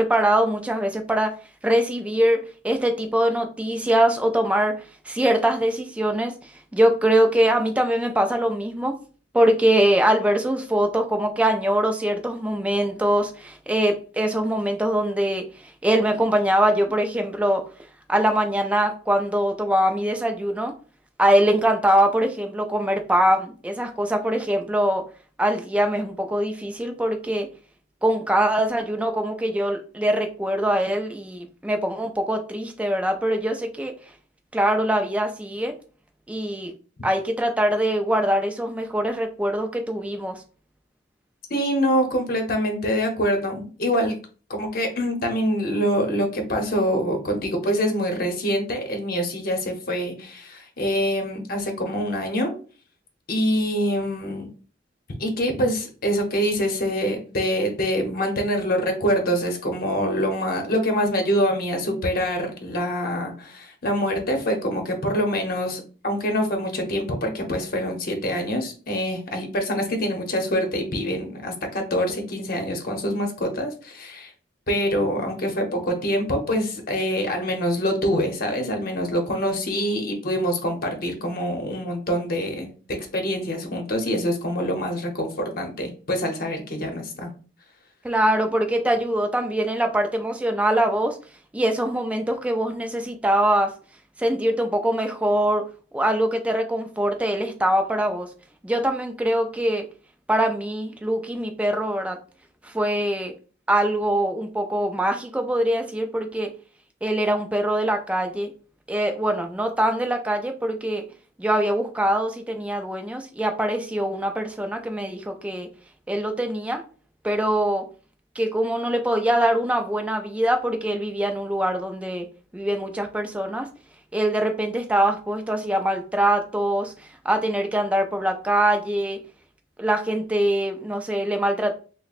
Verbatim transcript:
preparado muchas veces para recibir este tipo de noticias o tomar ciertas decisiones. Yo creo que a mí también me pasa lo mismo, porque al ver sus fotos como que añoro ciertos momentos, eh, esos momentos donde él me acompañaba. Yo, por ejemplo, a la mañana cuando tomaba mi desayuno, a él le encantaba, por ejemplo, comer pan. Esas cosas, por ejemplo, al día me es un poco difícil porque con cada desayuno como que yo le recuerdo a él y me pongo un poco triste, ¿verdad? Pero yo sé que, claro, la vida sigue y hay que tratar de guardar esos mejores recuerdos que tuvimos. Sí, no, completamente de acuerdo. Igual, como que mm, también lo, lo que pasó contigo, pues es muy reciente. El mío sí ya se fue em, hace como un año. Y, mm, y que pues eso que dices eh, de, de mantener los recuerdos es como lo más, lo que más me ayudó a mí a superar la, la muerte. Fue como que por lo menos, aunque no fue mucho tiempo, porque pues fueron siete años, eh, hay personas que tienen mucha suerte y viven hasta catorce quince años con sus mascotas, pero aunque fue poco tiempo, pues eh, al menos lo tuve, ¿sabes? Al menos lo conocí y pudimos compartir como un montón de, de experiencias juntos y eso es como lo más reconfortante, pues al saber que ya no está. Claro, porque te ayudó también en la parte emocional a vos y esos momentos que vos necesitabas sentirte un poco mejor o algo que te reconforte, él estaba para vos. Yo también creo que para mí, Lucky, mi perro, ¿verdad? Fue algo un poco mágico, podría decir, porque él era un perro de la calle. Eh, bueno, no tan de la calle porque yo había buscado si tenía dueños y apareció una persona que me dijo que él lo tenía, pero que como no le podía dar una buena vida porque él vivía en un lugar donde viven muchas personas, él de repente estaba expuesto así a maltratos, a tener que andar por la calle, la gente, no sé, le maltrataba,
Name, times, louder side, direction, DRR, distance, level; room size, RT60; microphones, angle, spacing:
voice 1, 0.0-1.4 1.6-6.3 6.7-8.9 9.3-15.4 15.8-17.6 18.1-20.7 21.2-25.0 25.4-27.5 28.0-33.9 34.5-35.7 36.3-36.7 37.0-40.4 88.0-91.2 91.5-93.7 94.2-95.7 95.9-98.3 98.6-99.9 100.3-102.2 102.6-103.3 103.7-106.5 107.0-108.5 108.9-111.0 111.4-115.7 116.1-116.8 117.2-117.8 118.4-122.3 122.5-123.7 124.1-126.9 127.2-129.2 129.8-131.8, right 1 dB, 5° right, 4 dB, 0.3 m, -23 dB
voice 2, 41.5-44.2 44.5-52.5 53.3-54.5 55.2-74.3 74.7-87.3, equal, 50° left, 3 dB, 0.8 m, -25 dB
3.3 x 2.0 x 4.0 m, 0.38 s
head